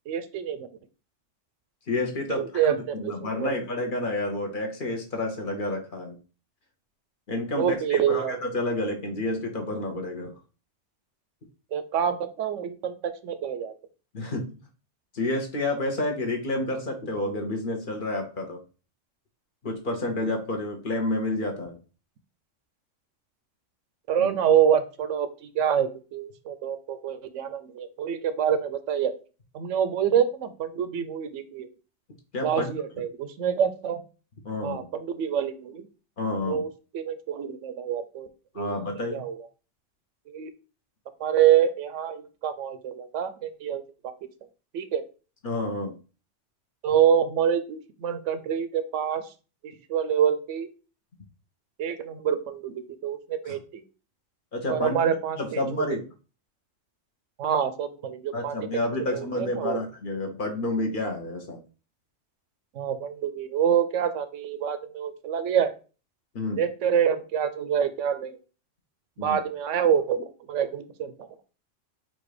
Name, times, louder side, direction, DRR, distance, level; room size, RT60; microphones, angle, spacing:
voice 1, 0.1-0.7 2.3-3.6 7.5-8.4 11.7-12.9 13.2-13.7 24.1-29.1 29.5-31.7 32.4-34.0 34.6-35.9 36.5-36.7 36.9-38.3 38.6-38.8 39.1-39.4 40.3-40.5 41.2-44.1 44.7-45.0 46.8-49.2 49.6-50.7 51.8-53.8 54.7-55.6 57.4-58.6 59.1-59.8 62.7-65.7 66.6-68.4 69.2-71.3, right 8 dB, 80° right, 11 dB, 1.0 m, -26 dB
voice 2, 1.9-2.5 2.9-6.2 7.3-10.3 14.1-14.5 15.1-18.6 19.6-21.8 24.2-24.3 32.3-32.7 34.4-34.8 36.2-36.6 38.5-39.2 45.4-45.9 53.4-53.6 54.5-55.0 55.4-56.0 58.3-61.6 66.3-66.6 69.2-69.4, left 2 dB, 45° left, 2 dB, 1.0 m, -29 dB
4.3 x 2.5 x 4.8 m, 0.35 s
omnidirectional pair, 1.3 m